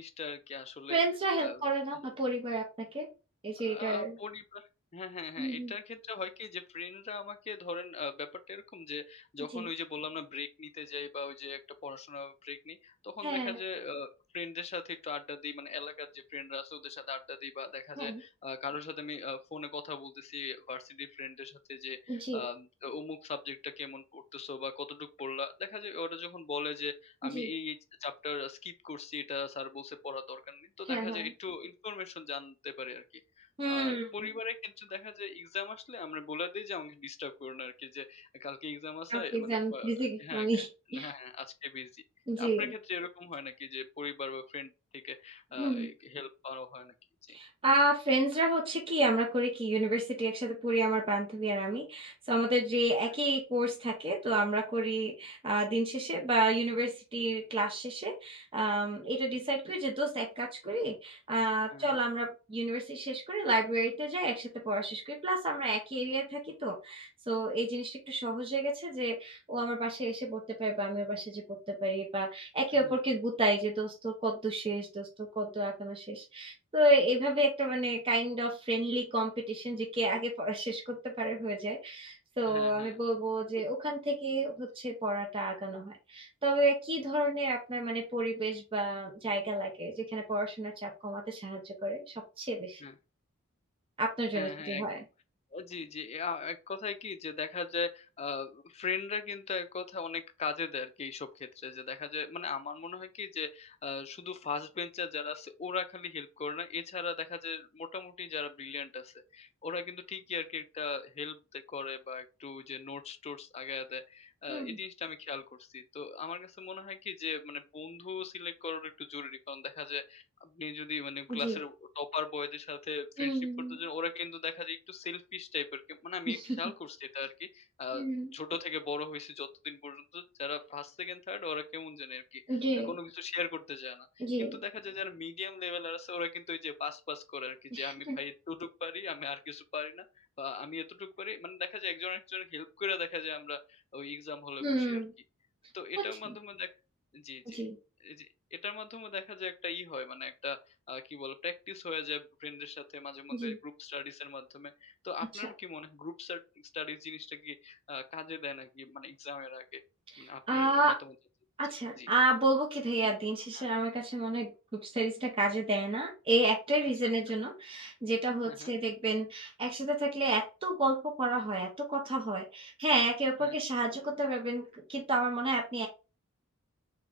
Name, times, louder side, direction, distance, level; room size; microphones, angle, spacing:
voice 1, 0.0-1.0 1.4-2.0 3.6-40.6 40.9-41.9 42.4-46.9 47.3-47.4 61.7-62.0 72.8-73.0 82.5-83.0 92.8-92.9 94.3-95.0 95.5-128.1 128.3-132.6 132.8-145.0 145.7-146.7 147.1-147.6 148.0-150.6 150.9-156.4 156.7-159.8 160.2-161.1 162.0-162.1 163.5-163.7 168.5-168.7 173.4-173.5, left 5 dB, 30° left, 0.4 m, -39 dB
voice 2, 0.9-3.1 3.4-4.2 5.4-5.7 9.5-9.7 13.2-13.6 18.0-18.2 22.1-22.4 27.3-27.5 30.9-31.3 33.6-34.1 39.1-41.1 42.3-42.7 45.6-45.9 47.3-92.8 94.0-95.0 114.5-114.8 121.3-121.6 123.2-123.8 126.3-126.6 127.9-128.3 132.5-132.9 134.2-134.6 137.7-138.2 144.6-145.1 146.0-146.4 147.5-147.8 153.3-153.6 160.1-161.0 161.6-175.9, right 1 dB, 25° right, 0.8 m, -31 dB
3.7 x 3.1 x 3.6 m
head